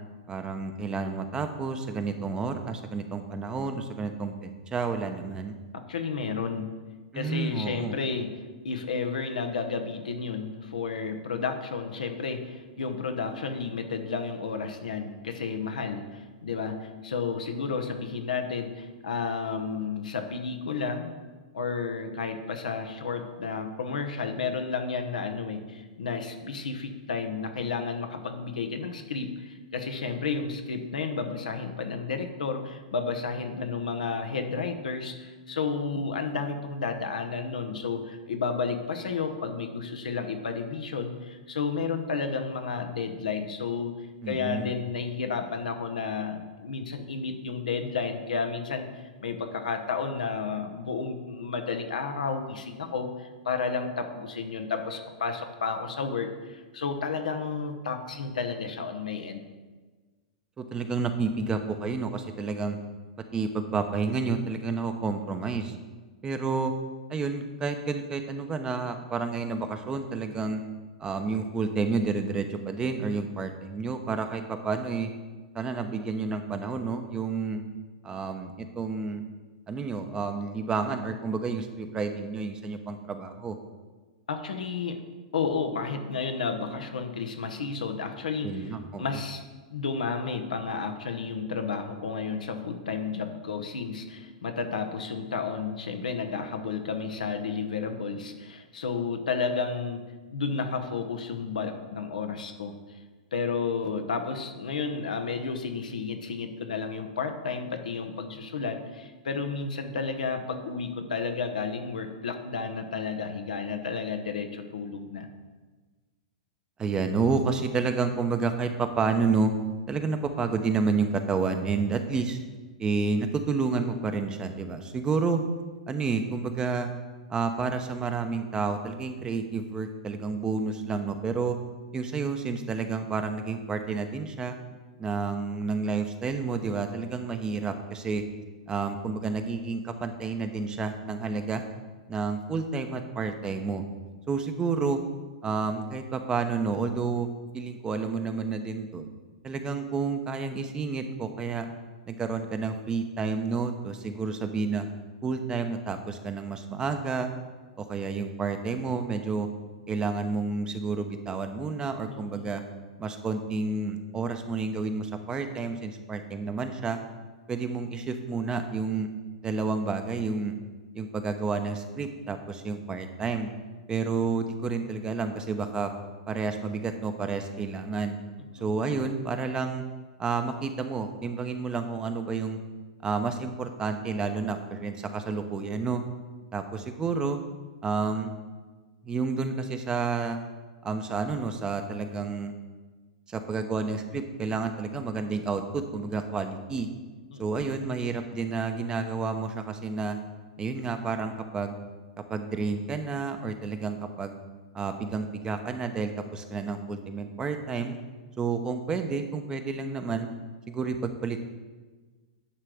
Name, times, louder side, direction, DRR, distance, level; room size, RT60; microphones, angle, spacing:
voice 1, 0.3-5.5 7.1-7.9 44.2-44.8 60.6-62.8 63.3-65.8 66.2-66.7 67.1-70.6 71.0-75.1 75.5-77.6 78.0-79.2 79.7-83.6 88.4-89.2 116.8-119.5 119.9-122.4 122.8-125.4 125.9-126.9 127.3-131.6 131.9-134.6 135.0-138.2 138.7-141.6 142.1-143.8 144.3-145.0 145.4-149.1 149.4-151.7 152.1-154.9 155.2-157.3 157.8-159.5 159.9-162.6 163.0-167.0 167.5-169.1 169.4-170.5 170.9-173.5 173.9-175.9 176.3-178.2 178.6-179.8 180.2-182.6 183.0-186.0 186.5-187.4 187.8-188.3 189.0-190.4 190.8-192.5 193.3-196.9 197.4-200.2 200.6-201.8 202.3-204.3 204.7-207.9 208.4-210.3 210.7-211.4, right 4 dB, 20° right, 7 dB, 0.7 m, -30 dB
voice 2, 5.9-6.8 7.1-21.1 21.5-48.9 49.2-59.4 84.3-85.0 85.3-89.4 89.7-100.0 100.3-102.7 103.3-115.3 162.1-162.5 178.6-178.7 197.3-197.8, left 5 dB, 85° left, 6 dB, 0.9 m, -32 dB
10.0 x 3.3 x 6.3 m, 1.3 s
hypercardioid pair, 115°, 4 cm